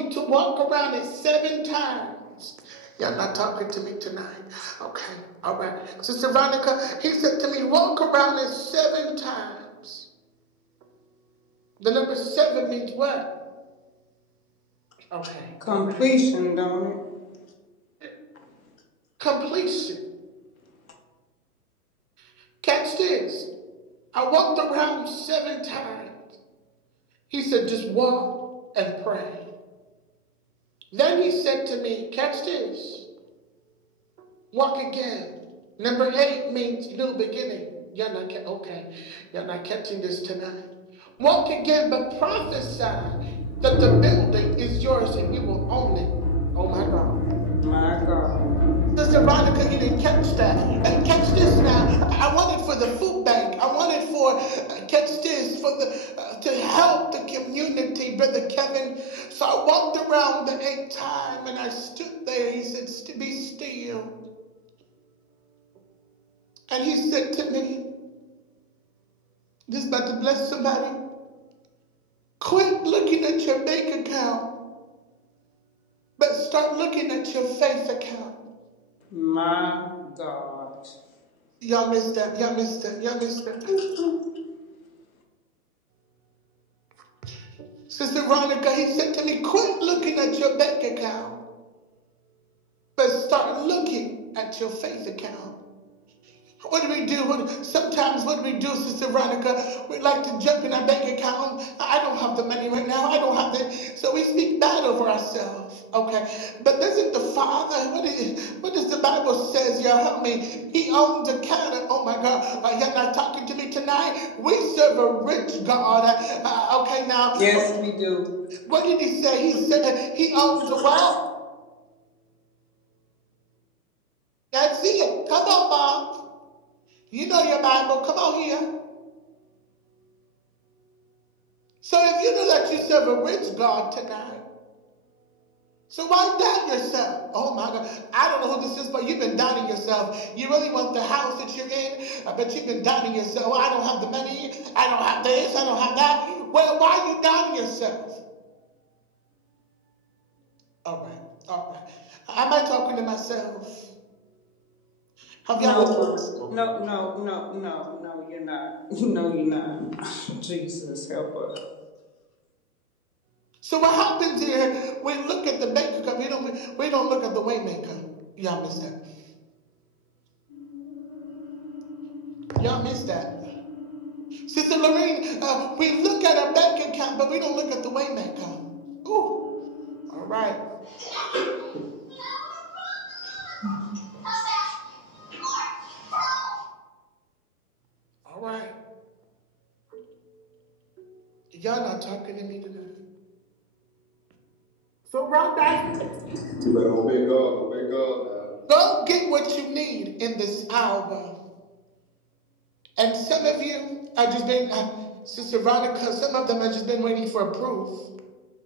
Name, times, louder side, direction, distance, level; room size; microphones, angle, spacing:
voice 1, 0.0-10.0 11.8-13.2 15.1-16.0 18.0-18.1 19.2-20.0 22.6-23.5 24.1-26.1 27.3-28.3 28.7-29.3 30.9-33.0 34.5-35.3 35.8-37.6 37.9-40.6 41.0-43.3 43.6-46.1 46.5-47.2 49.0-64.1 66.7-67.8 69.7-70.9 72.4-74.4 76.2-78.3 81.6-83.6 87.2-91.3 93.0-95.5 96.6-117.5 118.7-121.2 124.5-126.0 127.1-128.7 131.8-134.4 135.9-148.1 150.8-151.2 151.5-151.8 152.1-153.9 155.4-156.5 163.6-168.0 168.4-168.9 172.5-173.3 174.3-178.6 179.0-179.3 180.1-180.6 188.3-188.7 189.9-190.0 191.5-192.9 195.1-195.8 196.3-196.4 198.7-201.3 203.0-204.9 205.3-208.0, right 4 dB, 80° right, 0.5 m, -23 dB
voice 2, 15.6-17.0 47.6-48.6 79.1-81.0 83.7-84.2 117.4-118.3 120.6-120.9 155.6-156.2 156.5-161.6, left 3 dB, 65° left, 0.5 m, -26 dB
sound 1, 41.2-41.3 42.3-52.9, left 1 dB, 90° left, 1.3 m, -22 dB
sound 2, 170.5-180.4, left 4 dB, 30° left, 0.7 m, -39 dB
voice 3, 180.8-186.6, right 1 dB, 5° left, 0.4 m, -31 dB
voice 4, 195.6-196.0 196.2-198.5, equal, 45° left, 1.2 m, -24 dB
2.7 x 2.5 x 2.3 m
hypercardioid pair, 130°, 46 cm